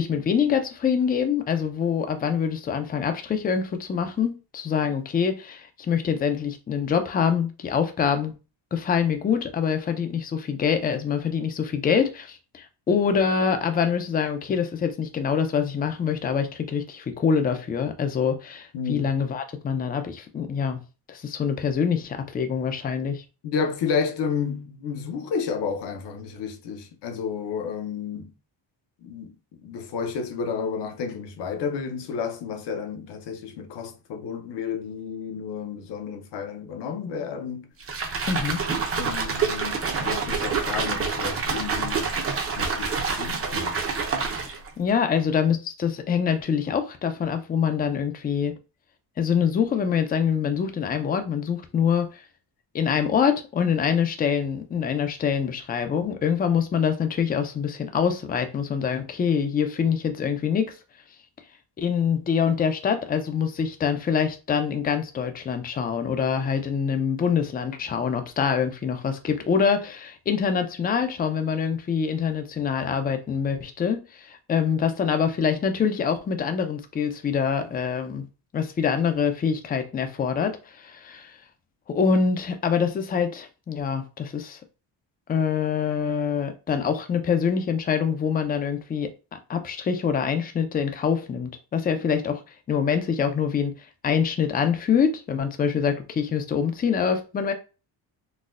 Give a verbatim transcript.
dich mit weniger zufrieden geben? Also wo ab wann würdest du anfangen, Abstriche irgendwo zu machen? Zu sagen: „Okay, ich möchte jetzt endlich 'nen Job haben, die Aufgaben gefallen mir gut, aber er verdient nicht so viel Gel äh, also man verdient nicht so viel Geld.“ Oder ab wann würdest du sagen: „Okay, das ist jetzt nicht genau das, was ich machen möchte, aber ich kriege richtig viel Kohle dafür.“ Also, wie Mhm. lange wartet man dann ab? Ich ja, das ist so 'ne persönliche Abwägung wahrscheinlich. Ja, vielleicht, ähm, suche ich aber auch einfach nicht richtig. Also, ähm, hm, bevor ich jetzt über darüber nachdenke, mich weiterbilden zu lassen, was ja dann tatsächlich mit Kosten verbunden wäre, die nur im besonderen Fall dann übernommen werden, Mhm. würde ich dann, ähm, tatsächlich auch fragen, ob es vielleicht irgendwie möglichst fix geht. Ja, also da müsst das hängt natürlich auch davon ab, wo man dann irgendwie also 'ne Suche, wenn man jetzt sagen würde, man sucht in einem Ort, man sucht nur in einem Ort und in eine Stellen in einer Stellenbeschreibung. Irgendwann muss man das natürlich auch so 'n bisschen ausweiten, muss man sagen: „Okay, hier finde ich jetzt irgendwie nix in der und der Stadt, also muss ich dann vielleicht dann in ganz Deutschland schauen oder halt in 'nem Bundesland schauen, ob's da irgendwie noch was gibt.“ Oder international schauen, wenn man irgendwie international arbeiten möchte, ähm, was dann aber vielleicht natürlich auch mit anderen Skills wieder ähm, was wieder andere Fähigkeiten erfordert. Und aber das ist halt ja, das ist, äh, dann auch 'ne persönliche Entscheidung, wo man dann irgendwie A Abstriche oder Einschnitte in Kauf nimmt, was ja vielleicht auch im Moment sich auch nur wie 'n Einschnitt anfühlt, wenn man zum Beispiel sagt: „Okay, ich müsste umziehen“, aber man wei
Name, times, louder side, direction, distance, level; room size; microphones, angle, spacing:
voice 1, 0.0-8.3 8.7-20.8 21.1-23.2 38.3-38.6 44.2-44.3 44.8-48.6 49.2-52.2 52.7-60.8 61.8-78.2 78.5-81.4 81.9-84.6 85.3-92.4 92.7-93.7 94.0-97.5, left 7 dB, 20° left, 0.4 m, -25 dB
voice 2, 18.7-19.1 23.4-28.3 29.0-29.3 29.6-37.7 39.0-42.1 42.5-43.7, left 6 dB, 60° left, 0.7 m, -31 dB
sound 1, 37.8-44.7, right 5 dB, 30° right, 0.6 m, -27 dB
4.0 x 2.1 x 2.4 m
cardioid pair, 130°, 47 cm